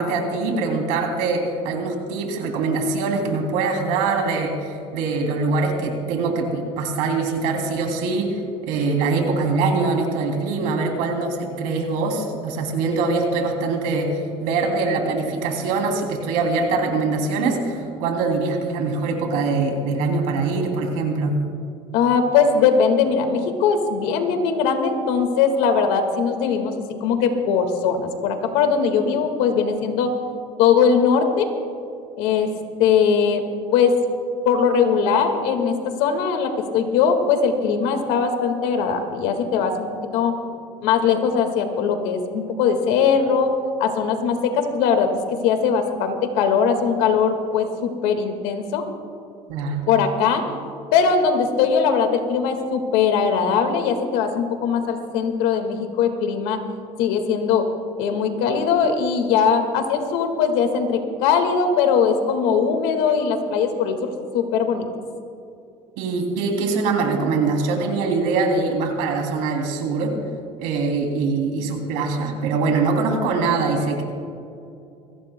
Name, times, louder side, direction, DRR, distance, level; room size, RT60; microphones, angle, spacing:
voice 1, 0.0-21.3 49.5-49.9 66.0-70.1 70.6-74.0, right 3 dB, 80° right, 2 dB, 2.9 m, -23 dB
voice 2, 21.9-26.7 27.0-30.1 30.6-31.5 32.2-32.5 32.8-33.4 33.7-33.9 34.5-40.3 40.8-43.5 43.8-48.8 49.9-50.4 50.9-56.6 57.0-57.7 58.0-64.9, left 6 dB, 80° left, 6 dB, 1.8 m, -20 dB
22.5 x 16.5 x 2.2 m, 2.5 s
cardioid pair, 120°, 13 cm